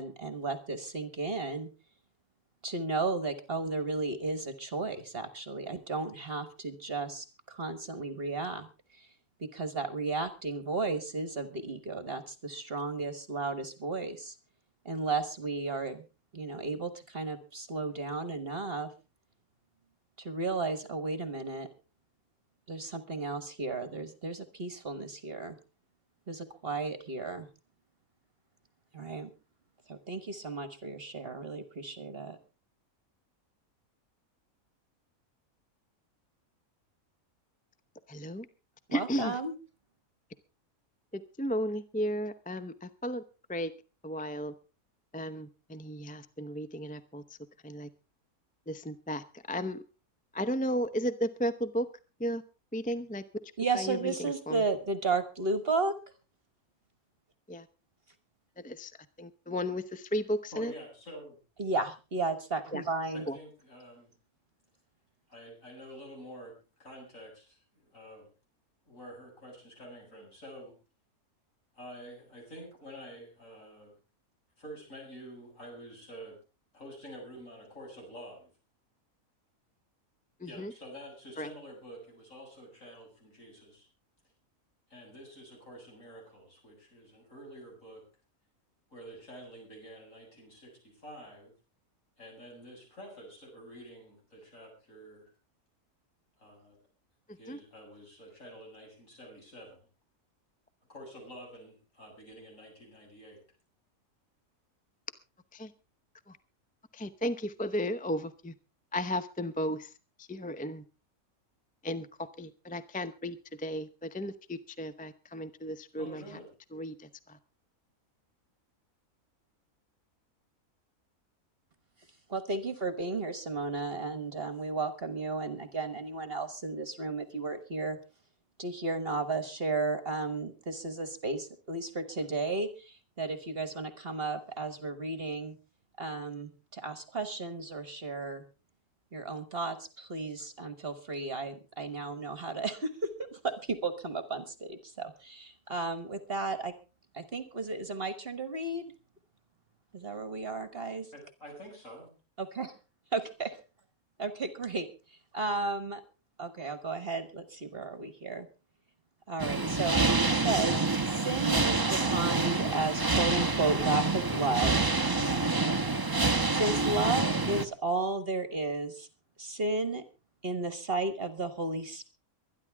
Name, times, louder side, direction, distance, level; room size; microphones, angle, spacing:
voice 1, 0.0-1.7 2.6-8.7 9.0-9.1 9.4-14.3 14.8-16.0 16.3-18.9 20.2-21.7 22.7-25.5 26.3-27.5 28.9-29.3 29.9-32.4 38.9-39.5 53.6-56.0 61.6-63.2 122.3-128.0 128.6-135.5 136.0-138.4 139.1-146.7 147.1-148.8 149.9-151.1 152.4-152.7 153.1-153.5 154.2-154.9 155.3-156.0 156.4-158.5 159.3-164.8 166.0-169.1 169.4-170.0 170.4-172.0, right 3 dB, 45° right, 1.5 m, -34 dB
voice 2, 38.1-38.5 38.9-39.4 41.1-43.2 43.5-43.7 44.0-44.5 45.1-47.2 47.6-47.9 48.7-49.8 50.3-51.9 52.2-52.4 52.7-53.2 53.7-54.6 57.5-57.7 58.6-58.9 59.2-60.7 62.7-62.8 63.3-63.4 80.4-80.7 81.4-81.5 97.5-97.6 105.5-105.7 106.3-106.4 106.9-108.5 108.9-109.9 110.2-110.8 111.8-116.4 116.7-117.4, equal, 10° left, 0.6 m, -34 dB
voice 3, 60.5-61.4 63.1-64.1 65.3-68.3 68.8-70.8 71.7-73.9 74.6-76.4 76.7-78.5 80.4-83.9 84.9-88.0 88.9-91.5 92.2-95.3 96.4-96.8 97.4-99.9 100.9-103.4 116.0-116.5 151.1-152.1, equal, 60° left, 8.6 m, -48 dB
sound 1, 159.4-167.7, right 3 dB, 20° right, 0.8 m, -27 dB
23.5 x 10.5 x 3.5 m
omnidirectional pair, 1.5 m